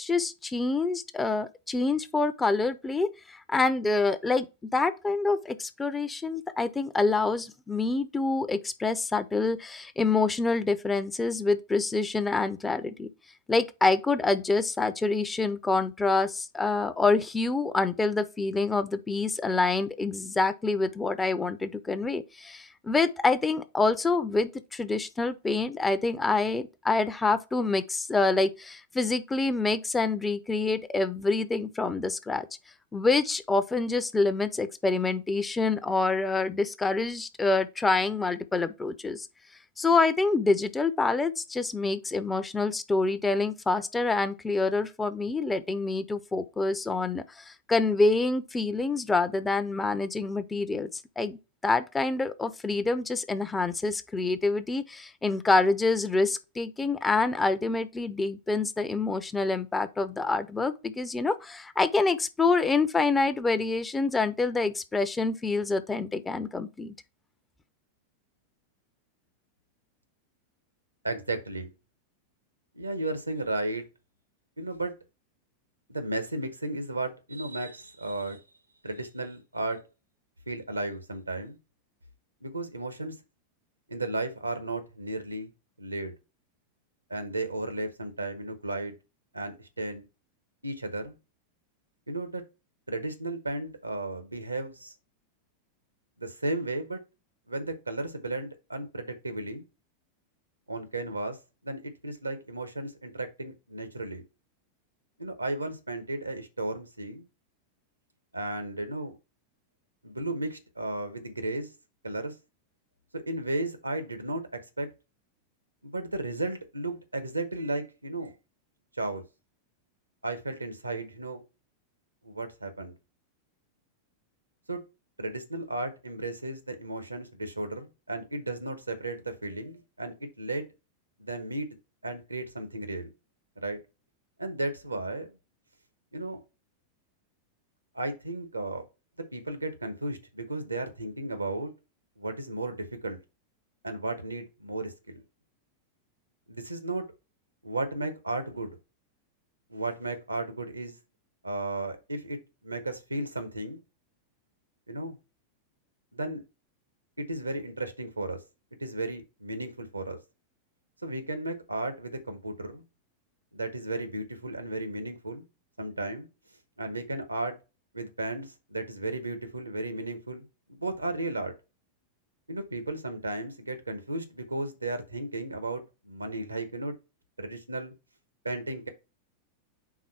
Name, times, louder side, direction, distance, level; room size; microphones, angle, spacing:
voice 1, 0.0-4.5 4.7-13.1 13.5-32.5 32.9-39.3 39.8-50.9 51.2-51.4 51.6-66.9, left 3 dB, 10° left, 0.6 m, -26 dB
voice 2, 71.0-71.7 72.7-73.8 74.6-74.9 75.9-78.4 78.8-79.8 80.5-81.6 82.4-83.2 83.9-85.5 85.8-86.1 87.1-89.0 89.3-90.1 90.6-91.2 92.1-92.4 92.9-94.9 96.2-97.0 97.5-99.6 100.7-101.4 101.6-104.2 105.2-107.3 108.3-109.1 110.0-111.7 112.0-112.3 113.1-114.9 115.8-118.3 119.0-119.2 120.2-121.4 122.2-122.9 124.7-124.8 125.2-130.6 131.2-131.7 132.0-133.1 133.6-133.8 134.4-135.3 136.1-136.4 137.9-138.8 139.3-141.7 142.2-143.2 143.8-145.2 146.5-147.1 147.6-148.8 149.7-151.0 151.4-153.8 154.9-155.2 156.1-156.4 157.2-158.4 158.8-160.2 161.0-162.8 163.5-165.5 165.8-166.3 166.8-167.6 167.9-171.5 172.5-176.9 177.4-177.9 178.4-178.9, right 2 dB, 80° right, 1.0 m, -34 dB
4.8 x 3.8 x 5.7 m
figure-of-eight pair, 90°, 0 cm